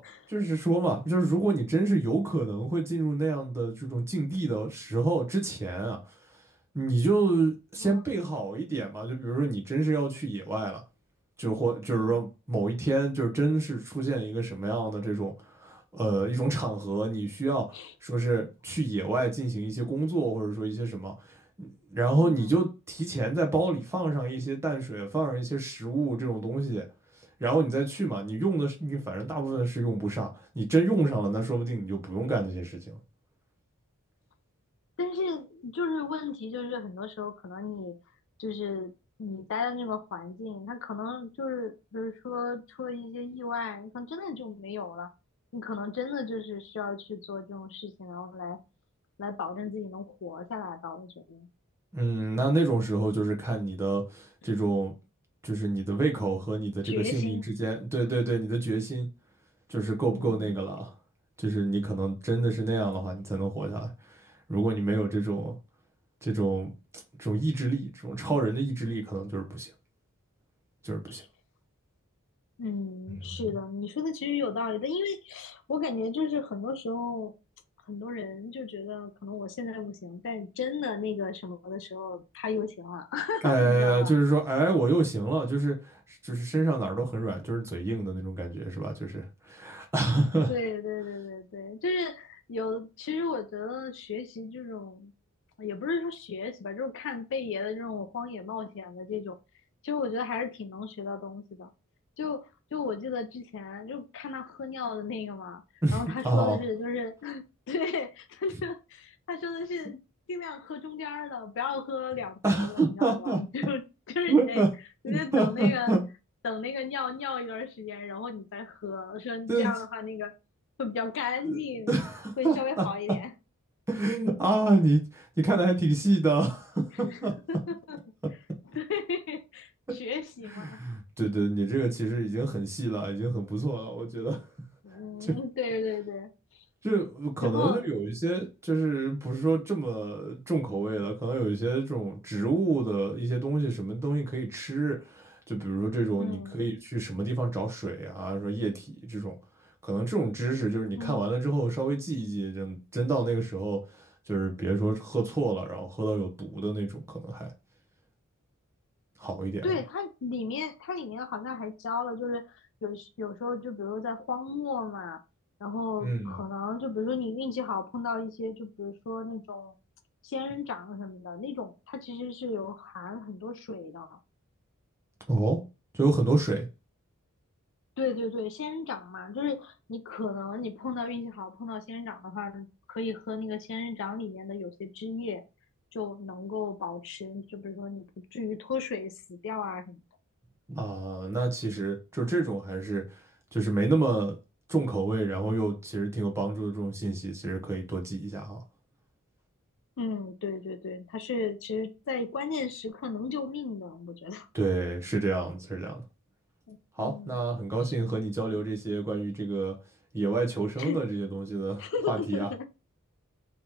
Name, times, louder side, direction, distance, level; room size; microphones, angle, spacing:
voice 1, 0.3-6.0 6.7-10.8 11.4-15.3 15.6-17.7 18.0-26.8 27.4-30.3 30.5-33.0 51.9-54.9 55.4-59.1 59.7-60.9 61.4-64.2 64.5-65.5 66.2-66.7 67.2-69.7 70.8-71.2 73.3-73.4 83.4-90.5 105.8-106.6 112.4-113.4 114.3-114.7 115.1-116.0 119.5-119.7 121.4-121.6 121.9-122.9 123.9-127.3 130.4-135.4 136.8-149.4 149.8-157.5 159.2-159.6 166.0-166.4 175.3-175.6 175.9-176.7 190.7-193.2 193.5-194.3 194.7-198.6 204.5-205.9 207.0-209.8 210.1-212.5, right 2 dB, 10° right, 0.8 m, -28 dB
voice 2, 11.9-12.3 17.7-17.9 22.2-22.5 35.0-38.0 38.4-38.9 39.2-45.1 45.5-48.6 49.2-51.5 56.8-57.4 60.1-60.6 71.1-71.2 72.6-77.3 77.9-84.1 90.5-95.1 95.6-99.4 99.8-101.7 102.2-105.6 105.9-110.0 110.3-113.8 114.1-114.6 115.0-115.9 116.4-120.3 120.8-121.9 122.4-123.3 127.0-127.2 127.5-128.0 128.7-130.8 134.8-136.3 137.4-137.8 146.2-146.5 150.9-151.3 159.6-162.5 162.8-165.2 165.6-169.7 170.2-174.2 178.0-185.4 185.9-190.0 200.0-204.5 206.7-207.4 207.9-208.1 210.8-211.0 211.8-212.7, left 5 dB, 60° left, 0.4 m, -34 dB
3.0 x 3.0 x 3.6 m
head